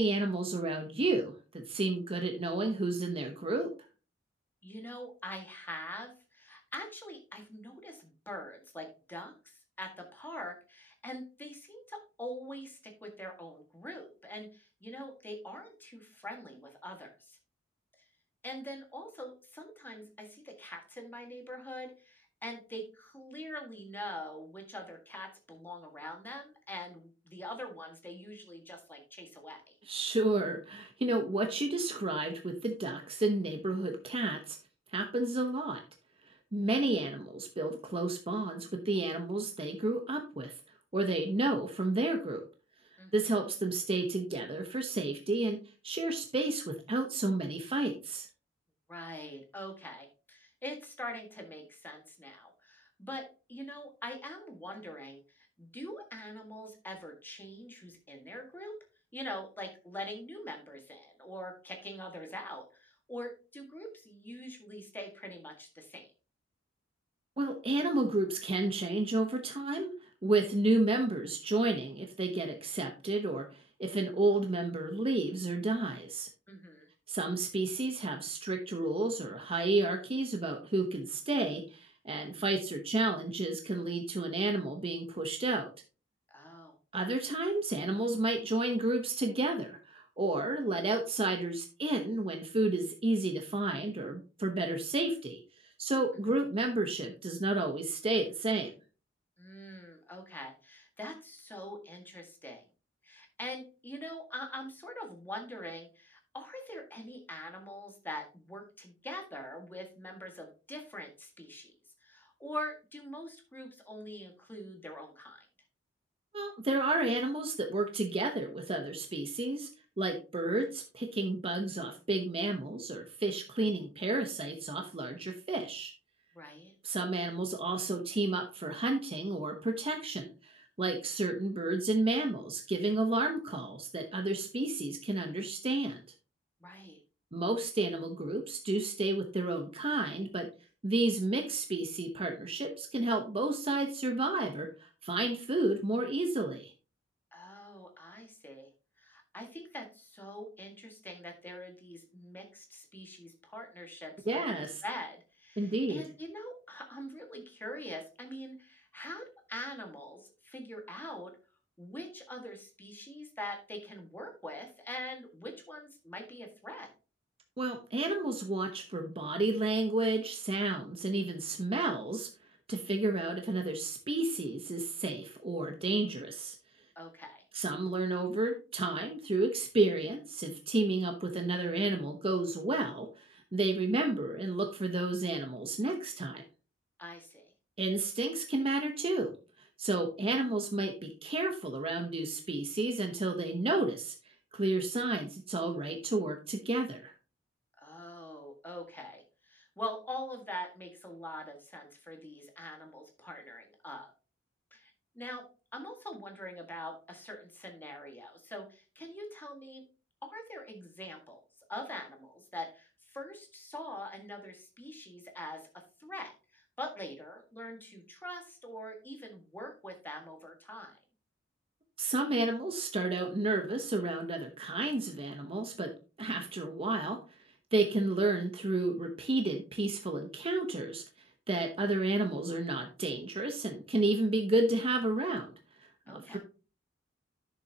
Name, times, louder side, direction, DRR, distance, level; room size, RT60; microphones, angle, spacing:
voice 1, 0.0-3.7 29.9-34.6 34.9-35.8 36.5-40.5 40.9-42.4 43.1-45.6 45.8-48.3 67.4-76.3 77.1-85.7 86.9-95.4 95.8-98.7 116.3-119.7 120.0-125.9 126.8-136.0 137.3-140.5 140.8-146.7 154.3-154.7 155.6-156.1 167.6-172.3 172.7-176.6 177.5-186.4 187.8-189.3 189.6-194.1 194.5-197.1 222.0-225.9 226.2-227.2 227.7-231.0 231.5-235.5 235.8-236.4, right 2 dB, 30° right, 4 dB, 0.9 m, -31 dB
voice 2, 4.6-17.4 18.4-29.6 43.0-43.1 48.9-58.7 59.1-66.1 76.5-76.9 86.3-86.8 99.4-102.6 103.0-111.7 112.0-115.4 126.3-126.7 136.6-137.0 147.3-148.7 149.0-154.4 154.8-161.3 161.8-166.9 177.0-177.4 187.0-187.5 197.8-204.1 204.7-205.4 205.7-209.8 210.2-211.4 211.7-215.7 216.0-221.0 236.1-236.4, left 1 dB, 10° left, 2 dB, 1.8 m, -44 dB
10.0 x 7.0 x 2.9 m, 0.33 s
head